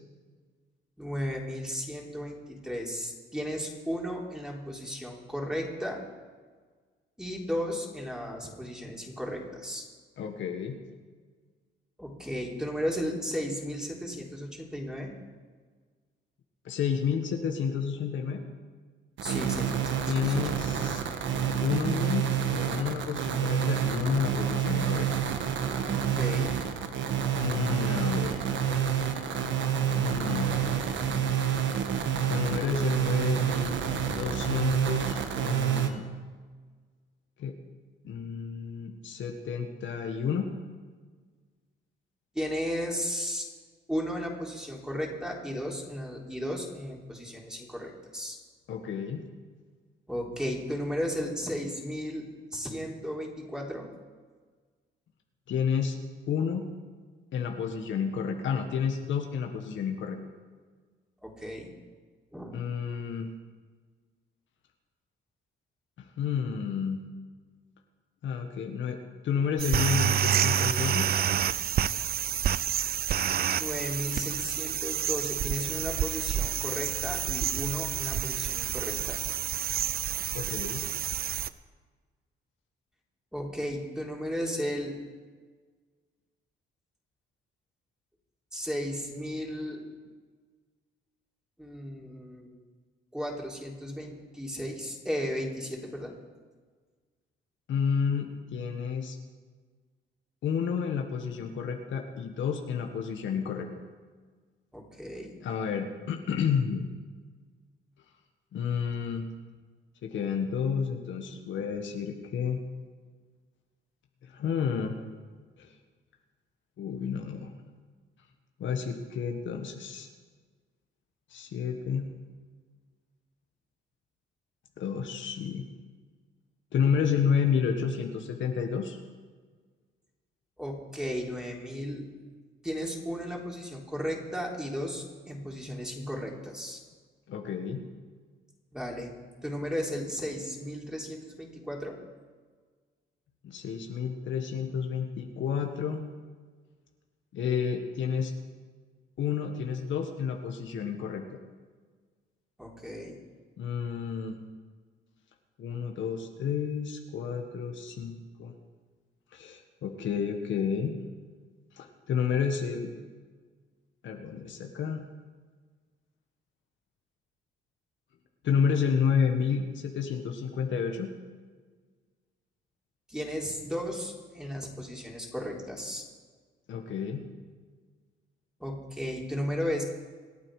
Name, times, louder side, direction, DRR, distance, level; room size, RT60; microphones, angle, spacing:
voice 1, 1.0-6.0 7.2-9.9 12.0-15.1 19.2-20.4 26.1-26.6 42.3-43.5 43.9-48.4 50.1-53.9 61.2-61.7 62.3-62.6 73.6-79.2 83.3-85.0 88.5-89.8 91.6-92.6 93.1-96.1 104.7-105.3 130.6-132.1 132.6-136.8 138.7-139.1 139.4-142.0 152.6-153.2 173.1-176.0 178.6-179.8, equal, 5° right, -2 dB, 3.7 m, -35 dB
voice 2, 10.2-10.8 16.6-18.4 20.1-21.0 21.6-25.1 27.4-28.4 30.0-30.5 32.3-33.8 34.1-36.0 37.4-37.5 38.0-40.5 48.7-49.2 55.5-56.0 56.3-56.6 57.3-60.2 62.5-63.3 66.0-67.0 68.2-69.0 69.2-71.1 80.3-80.9 97.7-99.2 100.4-103.7 105.4-106.9 108.5-109.3 110.0-112.6 114.3-114.9 115.6-115.7 116.8-117.5 118.6-120.1 121.3-122.1 124.8-125.7 126.7-129.0 137.3-137.8 143.4-146.0 147.3-148.3 149.2-151.2 153.6-154.4 155.6-158.5 159.3-160.9 161.8-162.9 164.0-165.1 168.4-171.1 176.7-177.3, left 7 dB, 70° left, 4 dB, 1.7 m, -30 dB
sound 1, 19.2-35.9, right 8 dB, 70° right, 1.4 m, -28 dB
sound 2, 69.6-81.5, right 9 dB, 50° right, 0.6 m, -29 dB
26.5 x 8.9 x 5.0 m, 1.5 s
cardioid pair, 90°, 20 cm